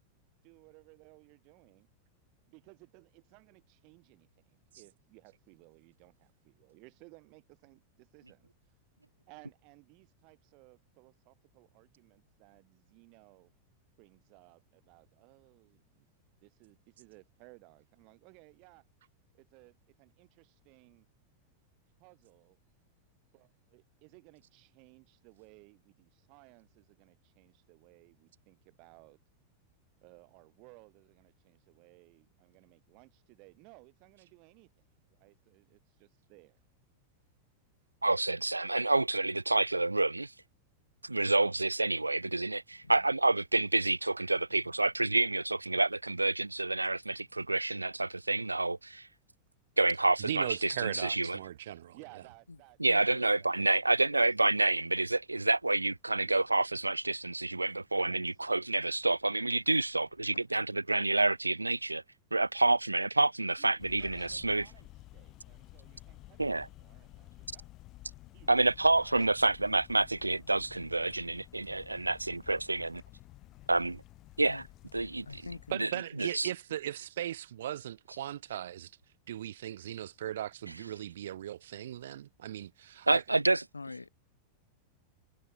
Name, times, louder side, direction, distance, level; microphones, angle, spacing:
voice 1, 0.4-1.9 2.5-8.8 9.3-13.5 14.0-16.1 16.4-18.9 19.3-21.1 22.0-22.6 23.3-29.2 30.0-34.7 35.1-36.6 51.9-53.8 56.2-56.6 58.0-58.5 63.6-67.7 68.3-69.3, right 31 dB, 45° right, 3.0 m, -59 dB
voice 2, 38.0-40.3 41.0-49.1 49.8-51.4 52.8-62.0 62.3-64.7 66.4-66.7 68.5-73.0 73.7-74.0 74.4-74.6 74.9-75.4 75.7-75.9 76.2-76.5 83.1-83.6, right 2 dB, 85° right, 0.5 m, -28 dB
voice 3, 50.2-52.0 75.7-78.9 79.3-82.7 83.1-83.2, right 12 dB, 60° right, 1.1 m, -38 dB
voice 4, 52.8-53.2 60.5-60.6 74.5-74.7 75.3-75.7 83.7-84.1, left 3 dB, 80° left, 0.9 m, -44 dB
sound 1, 63.8-75.8, left 17 dB, 35° left, 1.5 m, -53 dB
figure-of-eight pair, 90°, 0 cm